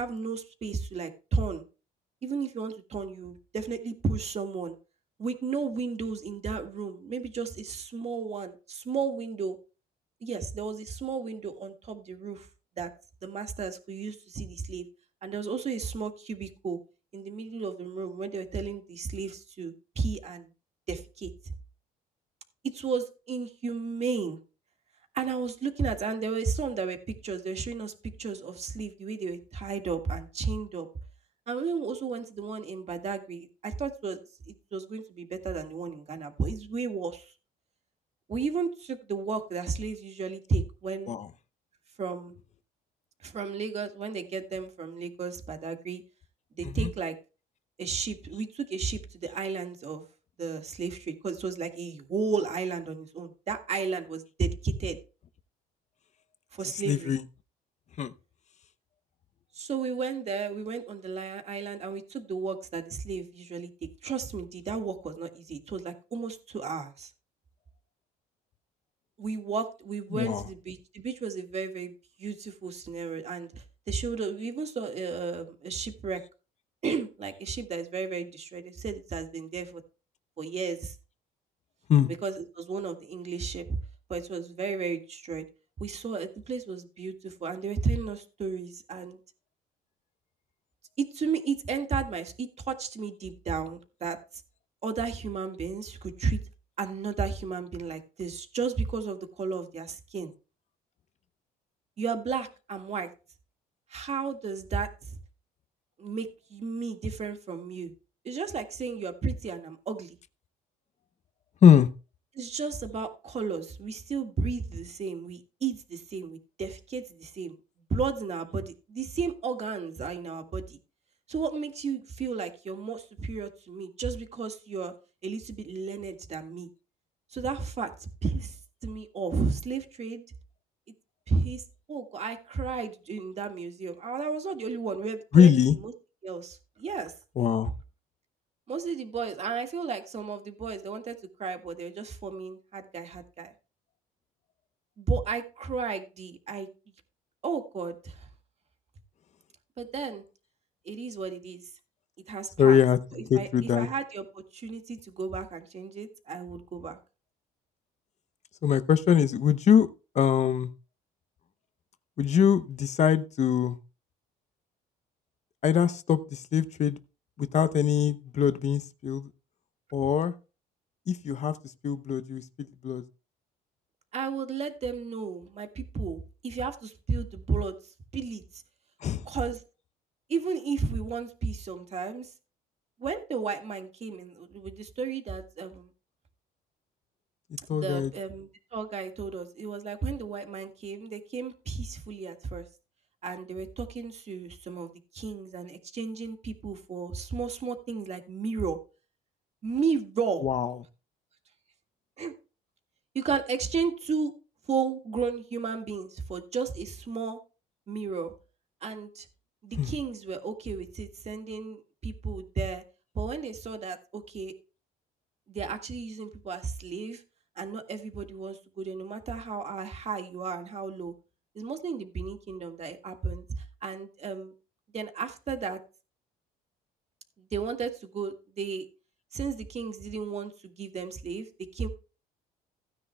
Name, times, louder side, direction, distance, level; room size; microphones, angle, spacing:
voice 1, 0.0-1.6 2.2-4.7 5.2-9.6 10.2-12.5 12.8-12.9 13.2-14.9 15.2-16.8 17.1-20.5 20.9-21.5 22.6-24.4 25.1-30.9 31.5-34.2 34.5-37.3 38.3-41.1 42.0-42.3 43.2-46.0 46.5-47.2 47.8-50.0 50.4-55.0 56.5-57.1 59.6-67.1 69.2-71.9 72.2-76.2 76.8-79.8 80.4-81.0 82.2-83.8 84.1-85.4 85.8-89.2 91.0-94.2 94.8-96.4 96.8-100.3 102.0-103.1 103.9-104.9 106.0-107.9 108.3-110.2 112.4-117.6 117.9-120.8 121.3-124.9 125.2-126.7 127.3-128.6 128.8-130.2 131.3-131.6 131.9-135.9 136.2-137.1 138.7-143.5 145.0-146.7 147.4-148.3 149.8-150.2 150.9-151.6 152.3-152.8 153.1-157.0 174.1-177.8 178.1-178.6 179.3-179.6 180.3-182.3 183.0-185.9 187.7-192.7 193.2-198.8 199.6-200.5 202.2-202.3 203.2-204.3 204.7-207.4 207.9-208.3 208.8-209.3 209.6-212.8 213.1-214.5 215.5-217.2 217.6-221.1 221.6-223.4 223.8-224.5 224.9-225.8 227.4-228.9 229.3-231.9, right 5 dB, 40° right, 1.8 m, -33 dB
voice 2, 56.7-57.2 58.0-58.1 70.1-70.4 81.9-82.1 111.6-111.9 135.3-135.8 137.4-137.7 152.6-153.9 158.6-159.9 160.1-160.7 162.2-163.8 165.6-167.0 167.4-169.3 169.9-170.3 171.1-171.6 171.8-173.0 179.0-179.2 187.7-188.1 200.4-200.8 209.8-209.9, left 8 dB, 45° left, 0.7 m, -23 dB
16.0 x 9.7 x 2.3 m
cardioid pair, 110°, 17 cm